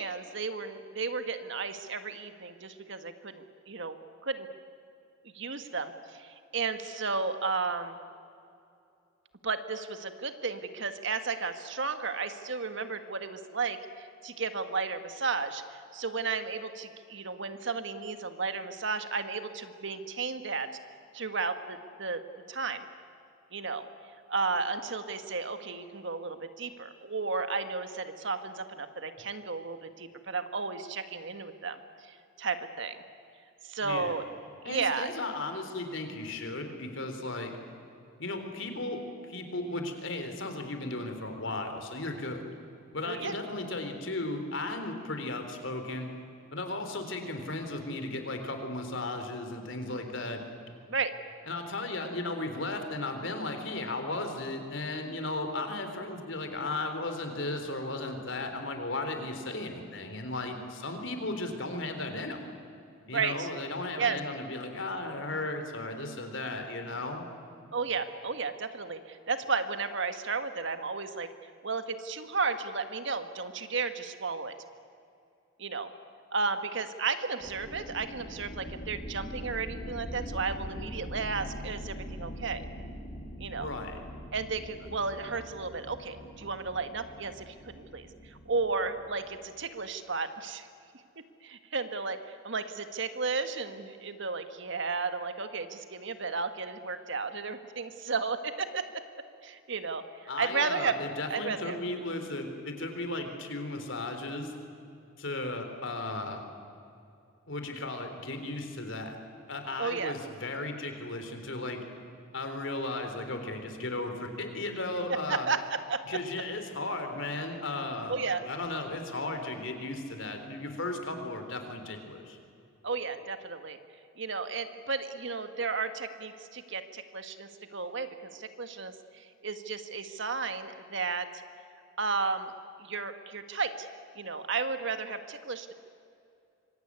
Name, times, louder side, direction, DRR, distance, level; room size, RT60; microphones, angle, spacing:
voice 1, 0.0-4.0 4.2-4.5 5.3-8.0 9.4-20.7 21.1-22.2 22.5-22.8 23.5-23.9 24.3-31.8 32.1-33.0 33.6-34.2 34.6-35.1 43.0-43.3 50.9-51.1 63.1-63.5 64.0-64.2 67.7-71.3 71.6-74.5 75.6-75.9 76.3-82.6 83.4-83.7 84.3-90.7 91.4-99.0 99.4-100.9 101.3-101.8 109.8-110.1 115.3-115.6 115.9-116.0 118.1-118.4 122.8-123.8 124.2-131.4 132.0-132.5 132.8-133.9 134.1-135.7, right 4 dB, 60° right, 9 dB, 1.6 m, -33 dB
voice 2, 33.8-34.2 34.6-37.5 38.2-42.5 42.9-46.1 46.5-50.4 51.5-62.4 63.1-67.3 83.5-84.0 100.3-104.5 105.2-106.4 107.5-109.2 109.5-111.8 112.3-115.5 116.1-118.2 118.4-122.4, left 2 dB, 65° left, 6 dB, 3.6 m, -35 dB
sound 1, 77.4-89.7, equal, 40° left, 2.6 m, -43 dB
25.5 x 23.0 x 9.7 m, 2.5 s
head